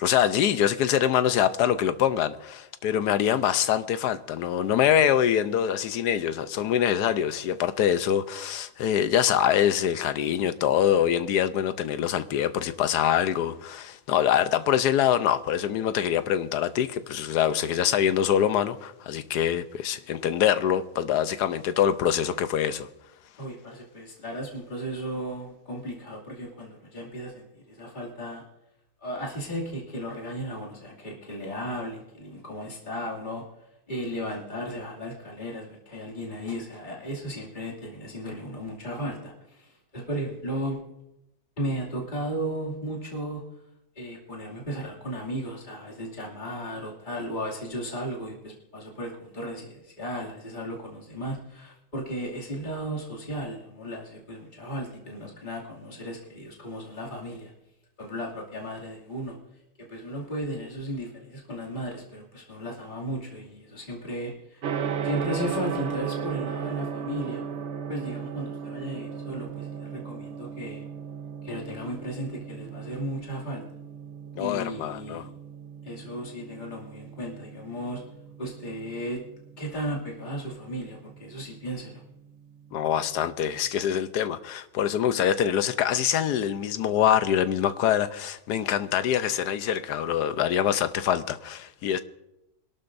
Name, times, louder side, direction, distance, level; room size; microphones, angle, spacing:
voice 1, 0.0-22.9 74.4-75.3 82.7-92.0, left 10 dB, 70° left, 1.2 m, -24 dB
voice 2, 23.4-28.4 29.0-33.4 33.9-40.8 41.6-43.4 44.0-57.5 58.0-59.4 59.8-64.6 65.0-67.4 67.9-70.8 71.4-73.6 74.4-75.3 75.8-78.0 78.4-79.2 79.6-82.0, equal, 25° left, 2.6 m, -35 dB
Gong, 64.6-83.6, right 7 dB, 60° right, 0.8 m, -37 dB
25.0 x 12.0 x 2.6 m
omnidirectional pair, 1.9 m